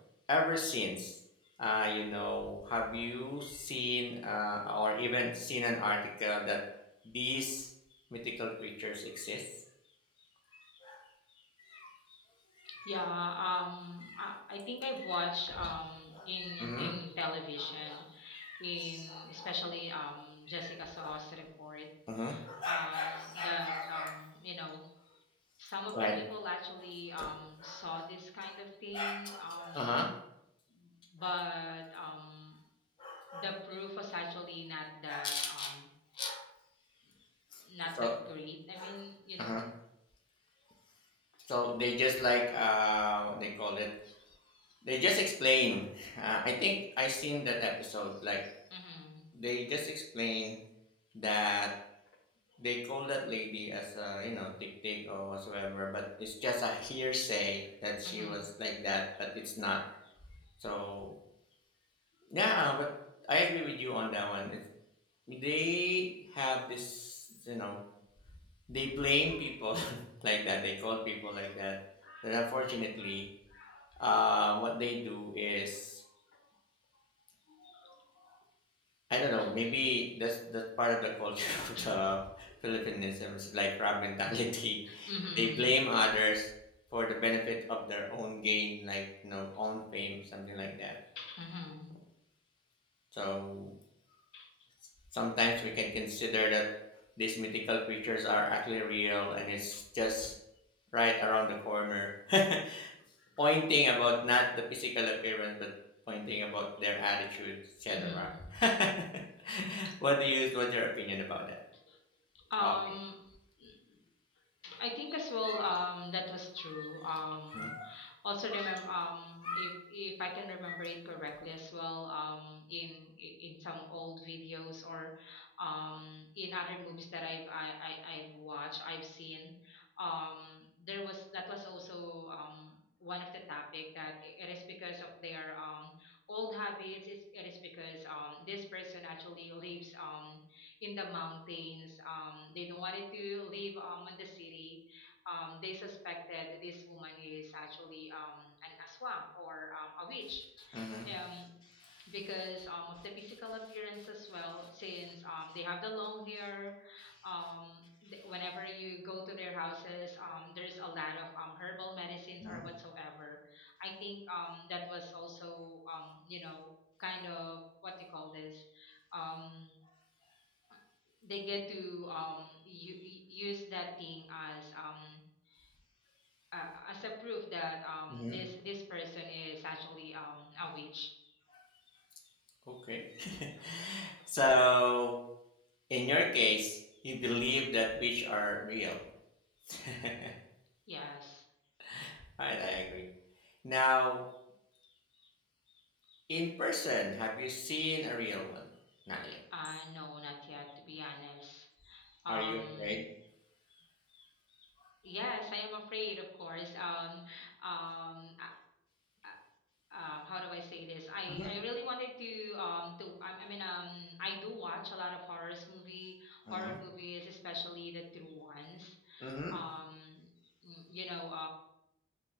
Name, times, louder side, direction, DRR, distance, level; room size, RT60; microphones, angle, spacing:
voice 1, 0.3-1.2 1.6-6.6 7.1-7.7 8.1-9.4 10.8-11.0 11.7-11.9 12.6-13.1 14.0-14.3 15.0-15.1 15.5-15.7 16.1-16.9 17.6-18.0 18.3-19.5 20.5-21.2 22.1-24.2 25.9-26.2 27.2-27.3 27.6-28.0 28.4-28.6 28.9-30.1 31.2-31.4 33.0-33.5 35.1-35.7 36.1-36.5 37.5-37.6 37.9-38.1 38.7-39.0 39.4-39.6 41.5-43.9 44.8-48.4 49.3-50.6 51.1-51.7 52.6-54.5 54.8-59.3 59.6-59.8 60.6-61.1 62.3-62.9 63.3-64.6 65.3-67.8 68.7-71.8 72.2-73.3 74.0-76.0 79.1-86.5 86.9-91.0 93.1-93.7 95.1-96.6 97.2-100.4 100.9-102.9 103.4-105.7 106.1-107.5 107.8-109.0 109.4-111.5 112.6-112.7 115.4-115.6 116.6-117.0 117.5-117.9 118.5-118.7 119.4-119.7 120.6-120.8 150.7-151.4 151.8-152.0 162.4-162.6 178.1-178.4 182.7-185.1 185.9-186.8 187.0-188.9 189.7-190.3 191.8-193.0 193.6-194.2 196.3-198.6 199.1-199.4 202.3-203.0 211.3-211.5 216.5-216.8 219.2-219.6, left 2 dB, 25° left, 1 dB, 0.3 m, -34 dB
voice 2, 11.3-11.8 12.1-12.2 12.6-21.9 22.2-24.9 25.6-30.1 30.7-32.6 33.3-35.9 37.6-39.6 48.7-49.3 49.7-49.8 52.6-52.8 58.0-58.5 59.1-59.2 59.6-60.1 63.0-63.4 70.8-71.3 72.0-73.2 73.5-73.9 75.5-75.8 76.3-76.4 77.5-78.4 79.4-79.7 81.7-82.0 82.6-82.8 84.8-85.7 89.1-89.3 91.2-91.9 94.3-94.5 95.7-95.8 99.7-99.9 103.4-103.5 106.8-106.9 107.9-108.4 111.7-112.0 112.5-113.2 113.6-114.0 114.6-151.5 152.1-166.7 167.0-169.8 170.7-170.8 171.2-175.2 175.5-175.7 176.5-181.3 182.7-182.8 183.2-183.3 183.5-183.7 184.0-184.3 190.9-191.4 195.7-195.8 196.1-196.2 196.6-196.7 199.1-203.1 203.7-203.8 204.1-204.3 204.6-204.7 205.0-208.5 209.2-209.3 209.9-220.3 220.6-221.5, left 3 dB, 90° left, 4 dB, 0.4 m, -43 dB
2.3 x 2.0 x 3.5 m, 0.80 s
head